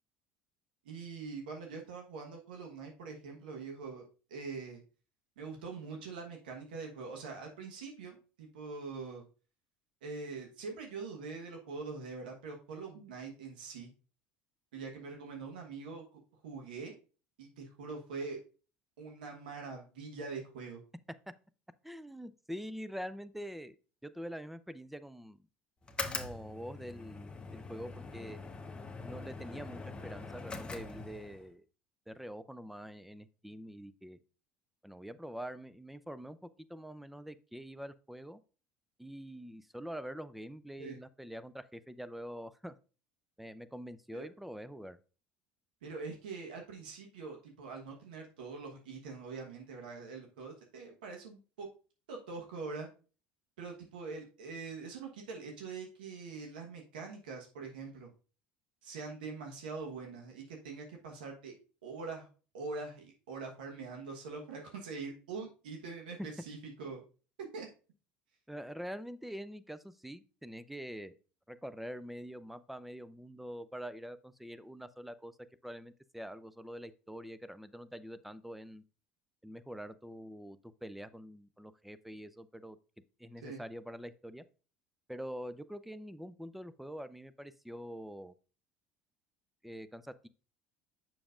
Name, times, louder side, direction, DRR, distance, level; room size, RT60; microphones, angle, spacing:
voice 1, 0.8-4.0 4.3-4.8 5.4-9.2 10.0-13.9 14.7-16.0 16.4-16.9 17.4-18.4 19.0-20.8 40.8-41.0 44.1-44.3 45.8-51.7 52.1-52.9 53.6-58.1 58.8-61.5 61.8-62.3 62.5-67.0 67.5-67.7 83.4-83.6, right 4 dB, 90° right, 1 dB, 1.2 m, -43 dB
voice 2, 21.8-23.8 24.0-25.4 26.0-28.4 29.0-31.7 32.1-34.2 34.8-38.4 39.0-42.8 43.4-45.0 68.5-71.2 71.5-75.4 75.6-78.8 79.4-82.8 83.2-84.4 85.1-88.3 89.6-90.3, equal, 5° right, 15 dB, 0.5 m, -45 dB
sound 1, 25.8-31.5, left 3 dB, 20° left, 1.0 m, -43 dB
6.9 x 6.1 x 2.5 m, 0.36 s
hypercardioid pair, 85°, 5 cm